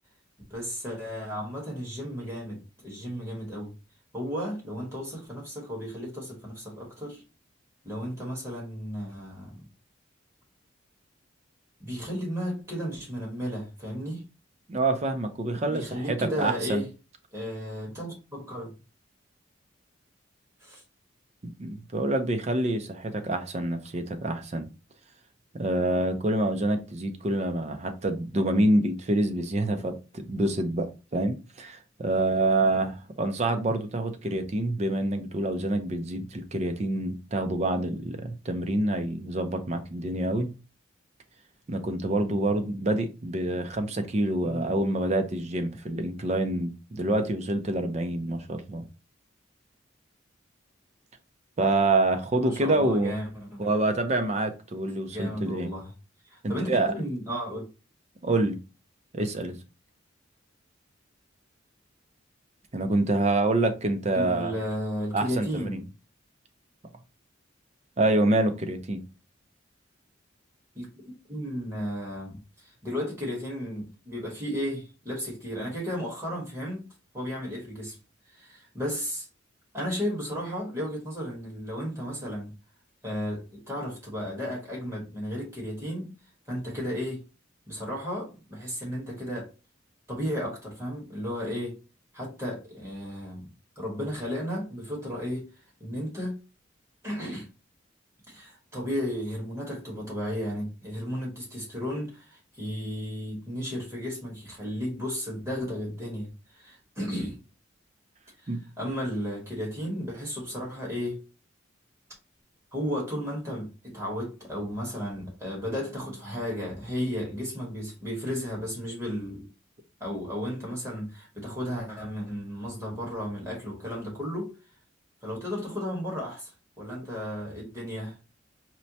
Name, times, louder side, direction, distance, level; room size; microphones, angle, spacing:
voice 1, 0.5-3.7 4.1-7.2 7.8-9.7 11.8-14.3 15.7-16.9 17.3-18.7 20.6-20.8 44.4-44.8 52.4-53.6 55.1-55.9 56.3-57.7 64.1-65.8 70.7-70.9 71.3-76.8 77.1-78.0 78.3-79.3 79.7-82.5 83.0-86.1 86.5-87.2 87.7-89.5 90.1-91.8 92.1-95.5 95.8-96.4 97.0-97.5 98.3-107.4 108.4-111.2 112.7-119.4 120.0-124.5 125.2-126.5 126.8-128.2, equal, 15° right, 1.2 m, -34 dB
voice 2, 14.7-16.8 21.6-24.7 25.5-40.5 41.7-48.8 51.6-53.1 53.6-55.7 56.4-56.9 58.2-58.6 59.1-59.6 62.7-64.5 65.1-65.7 68.0-69.0 108.5-108.6, right 2 dB, 35° right, 0.4 m, -27 dB
4.3 x 2.1 x 2.7 m
head